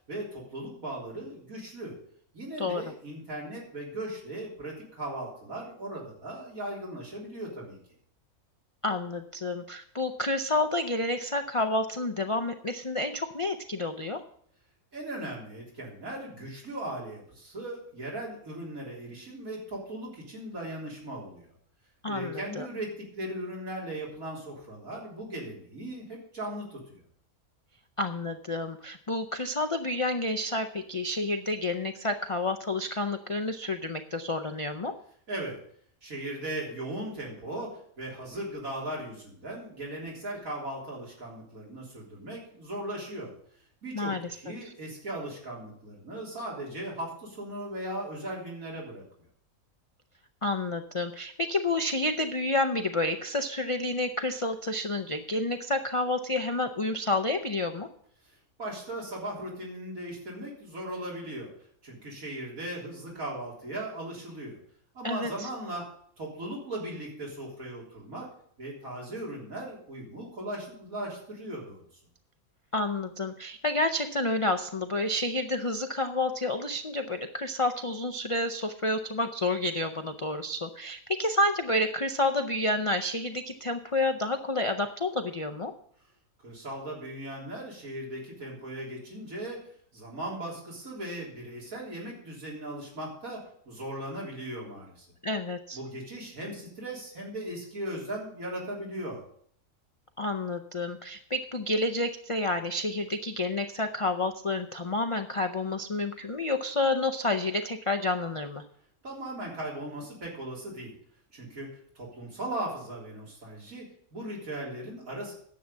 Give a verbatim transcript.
ve topluluk bağları güçlü. Yine Doğru. de internet ve göçle pratik kahvaltılar orada da yaygınlaşabiliyor tabii ki. Anladım. Bu kırsalda geleneksel kahvaltının devam etmesinde en çok ne etkili oluyor? En önemli etkenler güçlü aile yapısı, yerel ürünlere erişim ve topluluk için dayanışma oluyor. Eee, kendi Anladım. ürettikleri ürünlerle yapılan sofralar bu geleneği hep canlı tutuyor. Anladım. Bu kırsalda büyüyen gençler peki şehirde geleneksel kahvaltı alışkanlıklarını sürdürmekte zorlanıyor mu? Evet, şehirde yoğun tempo ve hazır gıdalar yüzünden geleneksel kahvaltı alışkanlıklarını sürdürmek zorlaşıyor. Birçok kişi Maalesef. eski alışkanlıklarını sadece hafta sonu veya özel günlere bırakıyor. Anladım. Peki bu şehirde büyüyen biri böyle kısa süreliğine kırsala taşınınca geleneksel kahvaltıya hemen uyum sağlayabiliyor mu? Başta sabah rutinini değiştirmek zor olabiliyor. Çünkü şehirde hızlı kahvaltıya alışılıyor. Ama Evet. zamanla toplulukla birlikte sofraya oturmak ve taze ürünler uyumu kolaylaştırıyor doğrusu. Anladım. Ya, gerçekten öyle aslında. Böyle, şehirde hızlı kahvaltıya alışınca, böyle, kırsalda uzun süre sofraya oturmak zor geliyor bana doğrusu. Peki sence, böyle, kırsalda büyüyenler şehirdeki tempoya daha kolay adapte olabiliyor mu? Kırsalda büyüyenler şehirdeki tempoya geçince zaman baskısı ve bireysel yemek düzenine alışmakta zorlanabiliyor maalesef. Evet, Bu geçiş hem stres hem de eskiye özlem yaratabiliyor. anladım. Peki bu gelecekte, yani, şehirdeki geleneksel kahvaltıların tamamen kaybolması mümkün mü yoksa nostaljiyle tekrar canlanır mı? Tamamen kaybolması pek olası değil. Çünkü toplumsal hafıza ve nostalji bu ritüellerin ara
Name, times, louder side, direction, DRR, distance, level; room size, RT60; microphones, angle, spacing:
voice 1, 0.1-2.0 2.3-7.8 14.9-21.5 22.1-27.0 35.3-35.6 36.0-43.3 43.8-49.0 58.6-61.5 61.8-64.6 64.9-65.9 66.2-68.3 68.6-71.8 86.4-89.6 89.9-95.1 95.7-99.2 109.0-110.9 111.3-111.7 112.0-115.3, right 1 dB, 70° right, -3 dB, 4.0 m, -38 dB
voice 2, 2.6-2.9 8.8-14.2 22.0-22.7 28.0-34.9 43.9-44.3 50.4-57.9 65.0-65.5 72.7-85.7 95.2-95.8 100.2-108.6, left 2 dB, 50° left, 6 dB, 0.4 m, -29 dB
10.0 x 7.5 x 7.1 m, 0.63 s
omnidirectional pair, 1.5 m